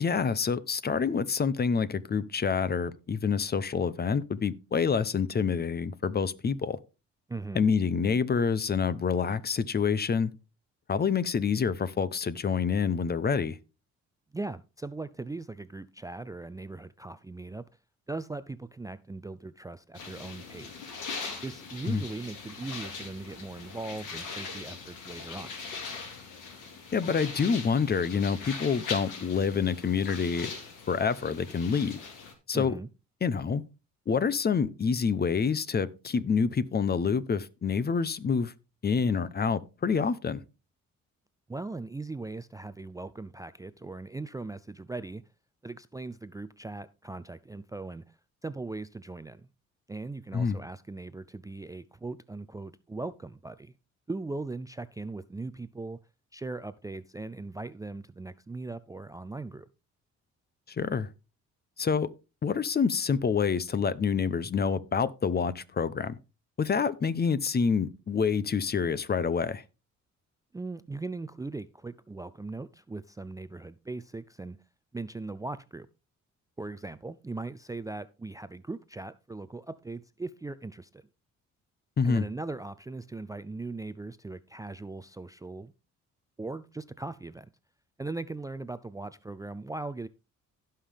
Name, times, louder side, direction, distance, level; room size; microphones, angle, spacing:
voice 1, 0.0-6.8 7.5-10.3 10.9-13.6 21.9-22.0 26.9-30.5 30.9-32.0 32.5-32.8 33.2-33.6 34.1-38.5 38.8-40.4 50.3-50.6 60.7-61.1 61.8-62.1 62.4-66.2 66.6-69.6 82.0-82.3, left 6 dB, 35° left, 0.8 m, -27 dB
voice 2, 7.3-7.7 14.3-17.7 18.1-20.9 21.4-25.6 32.5-32.9 41.5-45.2 45.6-48.2 48.4-49.5 49.9-53.7 54.1-56.0 56.3-59.7 70.5-74.6 74.9-75.9 76.6-81.1 82.0-85.7 86.4-87.5 88.0-90.1, right 3 dB, 10° right, 0.4 m, -39 dB
sound 1, 19.9-32.3, left 5 dB, 80° left, 3.4 m, -41 dB
16.0 x 5.7 x 3.4 m
cardioid pair, 90°, 30 cm